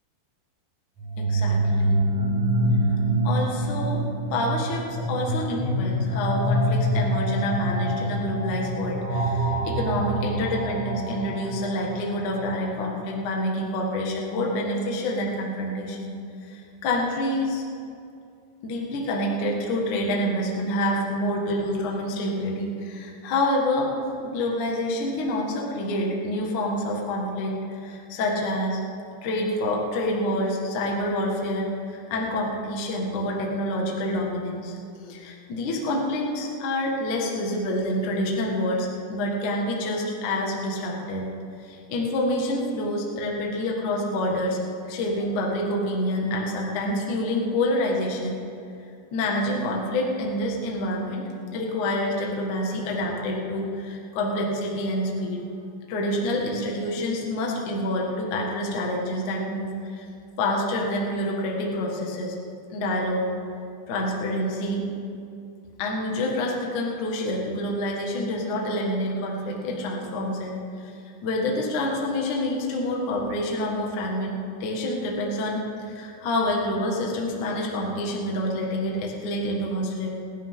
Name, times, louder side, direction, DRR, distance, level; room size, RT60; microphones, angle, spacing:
sound 1, 1.0-12.8, right 1 dB, 40° right, 5.8 m, -26 dB
voice 1, 1.2-1.9 3.2-4.0 4.3-16.1 16.4-17.6 18.6-23.9 24.2-28.8 29.2-41.3 41.6-48.4 49.1-51.2 51.5-55.4 55.9-60.1 60.4-62.4 62.7-63.3 63.9-64.8 65.8-70.6 70.8-70.9 71.2-80.1, left 1 dB, 55° left, -1 dB, 2.3 m, -27 dB
29.0 x 10.5 x 3.8 m, 2.5 s
omnidirectional pair, 5.8 m